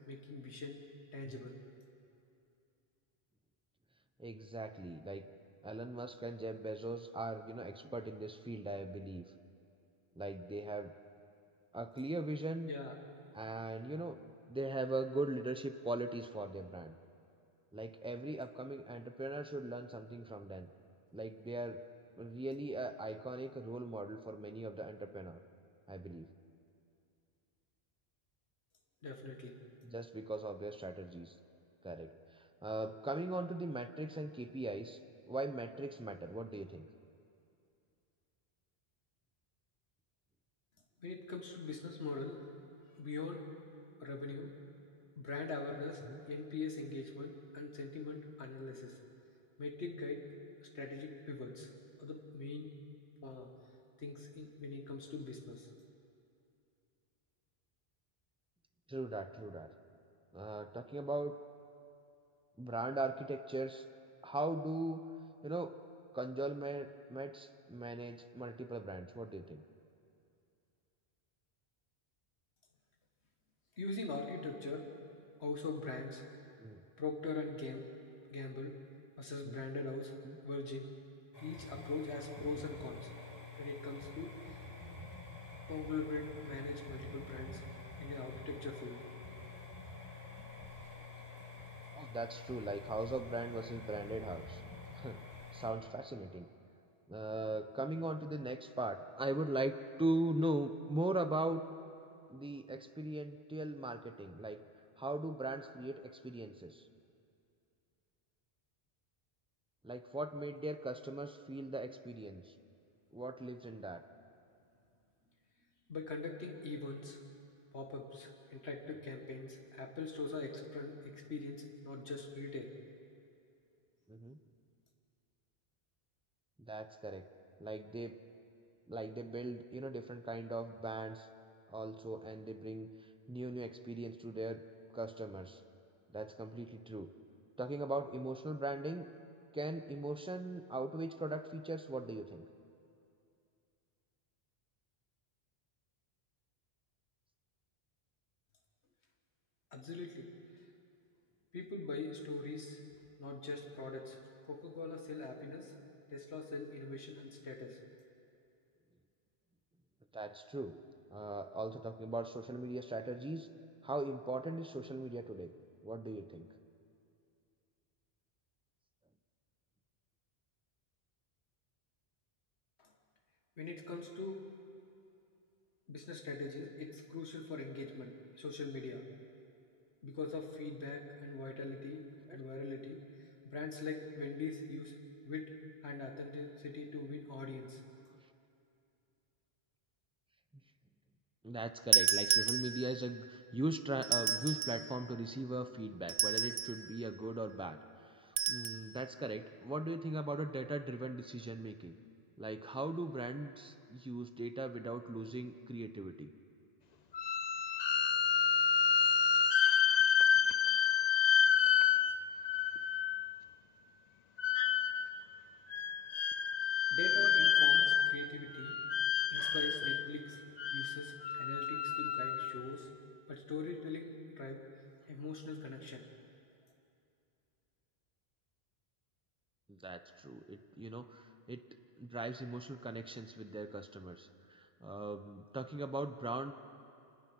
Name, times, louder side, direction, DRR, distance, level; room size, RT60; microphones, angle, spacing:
voice 1, 0.1-0.8 1.1-1.6 12.7-12.9 29.0-29.6 41.0-42.4 42.9-43.5 44.0-44.5 45.2-49.0 49.6-50.2 50.7-51.7 52.0-52.7 53.2-53.5 54.0-55.7 73.8-74.9 75.4-76.2 77.0-77.9 78.3-78.8 79.2-80.2 80.4-80.9 81.4-83.1 83.6-84.6 85.7-87.6 88.0-89.0 115.9-117.2 117.7-122.7 149.7-150.3 150.5-150.7 151.5-152.8 153.2-154.2 154.5-155.8 156.1-157.8 172.8-172.9 173.6-174.5 175.9-179.0 180.0-185.0 185.2-185.6 185.8-187.8 216.9-218.8 219.3-220.4 220.7-222.9 223.3-224.6 225.1-226.0, left 3 dB, 85° left, 2 dB, 1.9 m, -42 dB
voice 2, 4.2-5.2 5.6-9.3 10.2-10.9 11.7-12.7 13.3-14.2 14.5-17.0 17.7-20.7 21.1-21.8 22.2-25.4 25.9-26.3 29.8-31.3 31.8-35.0 35.3-36.9 46.1-46.2 58.9-59.7 60.3-61.3 62.6-63.8 64.2-65.0 65.4-65.8 66.1-69.6 76.6-76.8 79.4-79.6 80.2-80.4 91.9-94.6 94.9-95.2 95.5-96.5 97.1-101.6 102.3-104.6 105.0-106.8 109.8-112.5 113.1-114.0 124.1-124.4 126.6-127.2 127.6-128.2 128.9-131.3 131.7-132.9 133.3-134.6 134.9-135.6 136.1-137.1 137.6-139.1 139.5-142.4 160.1-160.8 161.1-163.5 163.8-165.5 165.8-166.5 182.3-182.4 191.4-202.0 202.4-206.3 229.7-231.6 232.0-236.5, right 2 dB, 5° right, 9 dB, 0.7 m, -40 dB
sound 1, 81.3-95.7, left 3 dB, 20° left, 4.1 m, -49 dB
sound 2, 191.9-193.1 194.0-194.9 196.1-196.9 198.4-198.8, right 8 dB, 90° right, 1.0 m, -31 dB
sound 3, 207.1-213.3 214.4-215.2 215.7-218.3 218.6-220.1 220.6-222.6, left 8 dB, 45° left, 0.7 m, -29 dB
27.5 x 20.0 x 6.2 m, 2.6 s
omnidirectional pair, 1.1 m